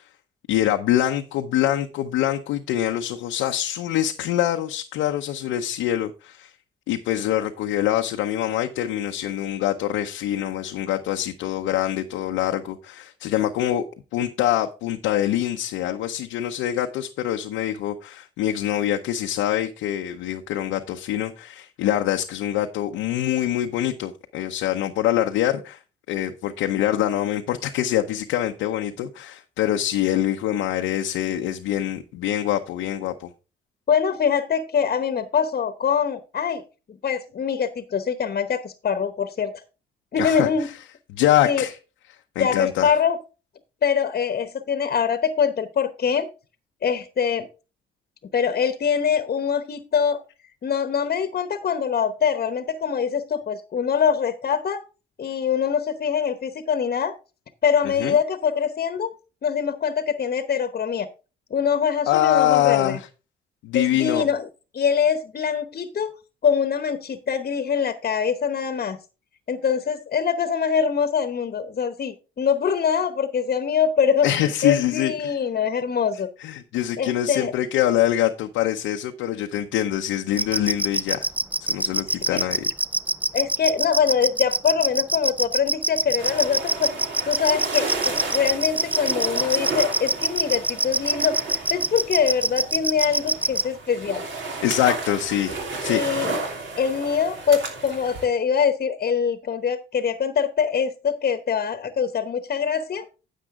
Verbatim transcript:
Y era blanco, blanco, blanco y tenía los ojos azules, claros, claros, azules cielo. Y pues lo recogió de la basura mi mamá y terminó siendo un gato re fino, es un gato así todo grande, todo largo. Se llama como punta, punta de lince, algo así. Yo no sé de gatos, pero eso me dijo mi exnovia que sí sabe y que dijo que era un gato fino. Y la verdad es que es un gato muy, muy bonito. Eh, o sea, no por alardear, eh, porque a mí la verdad no me importa que sea físicamente bonito, pero sí el hijo de madre ese es bien, bien guapo, bien guapo. Bueno, fíjate que a mí me pasó con, ay, pues mi gatito se llama Jack Sparrow, por cierto. Sí, Jack, me Jack encanta. Sparrow, pero eh, eso tiene, ahora te cuento el por qué, este, pero él tiene un ojito, no, no me di cuenta cuando lo adopté, realmente como dices tú, pues uno lo rescata y uno no se fija en el físico ni nada, pero a Ujú. medida que fue creciendo, nos dimos cuenta que tiene heterocromía. Un ojo es azul y un ojo es Ah, verde. Es divino. divino. Y él es blanquito con una manchita gris en la cabeza nada más. Entonces es la cosa más hermosa del mundo. O sea, sí, no por nada, porque sea mío, pero Sí, es sí, sí. divino, es hermoso. Yo sé que uno Este, siempre que habla del gato parece eso, pero yo te entiendo. Si es lindo, es lindo y ya. Eso no se lo quita a sí, nadie. es que, no, bueno, ya por lo menos como tú aprendiste a querer a los gatos, pues tú sabes que realmente cuando uno dice, es que mi gatito es lindo, es porque de verdad tiene algo que es especial. Exacto, sí, sí. Y el mío, pues como te iba a decir, el, como te iba- quería contarte esto que te va a causar mucha gracia.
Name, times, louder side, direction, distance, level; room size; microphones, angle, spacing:
voice 1, 0.5-6.5 6.9-13.8 14.1-25.8 26.1-33.3 40.2-40.5 41.1-41.8 42.4-42.9 58.0-58.2 62.1-63.1 63.6-64.3 74.2-75.4 76.4-81.3 81.6-82.6 94.6-95.6 95.8-96.0, left 12 dB, 90° left, 0.7 m, -24 dB
voice 2, 33.9-36.6 36.9-39.5 40.1-40.7 41.5-41.6 42.4-43.2 43.8-46.3 46.8-47.5 48.3-50.2 50.6-54.8 55.2-57.1 57.6-59.1 59.4-61.1 61.5-63.0 63.7-64.5 64.7-66.2 66.4-69.0 69.5-76.3 77.0-77.5 82.3-82.4 83.3-94.2 95.9-96.3 96.8-103.1, left 7 dB, 50° left, 1.0 m, -23 dB
sound 1, 80.4-93.6, right 1 dB, 10° right, 0.6 m, -23 dB
sound 2, 86.2-98.3, right 3 dB, 70° right, 3.1 m, -32 dB
10.0 x 7.6 x 3.6 m
supercardioid pair, 65°, 20 cm